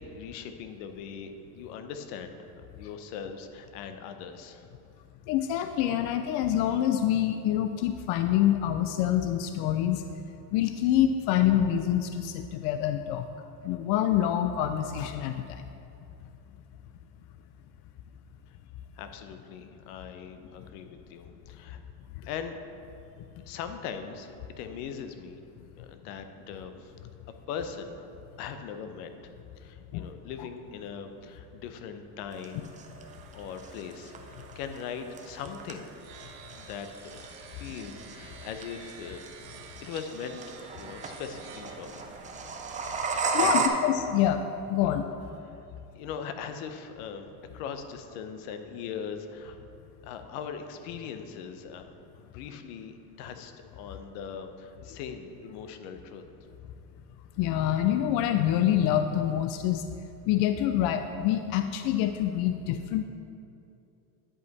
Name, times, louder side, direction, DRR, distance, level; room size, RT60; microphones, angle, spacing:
voice 1, 0.0-2.5 2.7-4.7 18.5-18.6 19.0-21.8 22.2-22.6 23.5-25.4 25.8-26.9 27.5-28.1 28.4-29.1 29.6-32.7 33.0-35.9 36.6-39.2 39.8-42.1 43.1-43.8 45.4-45.6 45.9-47.3 47.5-49.6 50.0-56.2, left 7 dB, 75° left, 8 dB, 0.8 m, -40 dB
voice 2, 5.3-10.0 10.5-13.3 13.6-15.4 29.9-30.1 43.3-45.1 57.4-59.8 60.3-63.0, left 11 dB, 55° left, 8 dB, 0.5 m, -26 dB
sound 1, 32.3-43.7, right 5 dB, 15° right, 0.4 m, -35 dB
sound 2, 33.1-43.7, right 6 dB, 75° right, 1.1 m, -51 dB
10.0 x 5.2 x 4.0 m, 2.6 s
supercardioid pair, 115°, 46 cm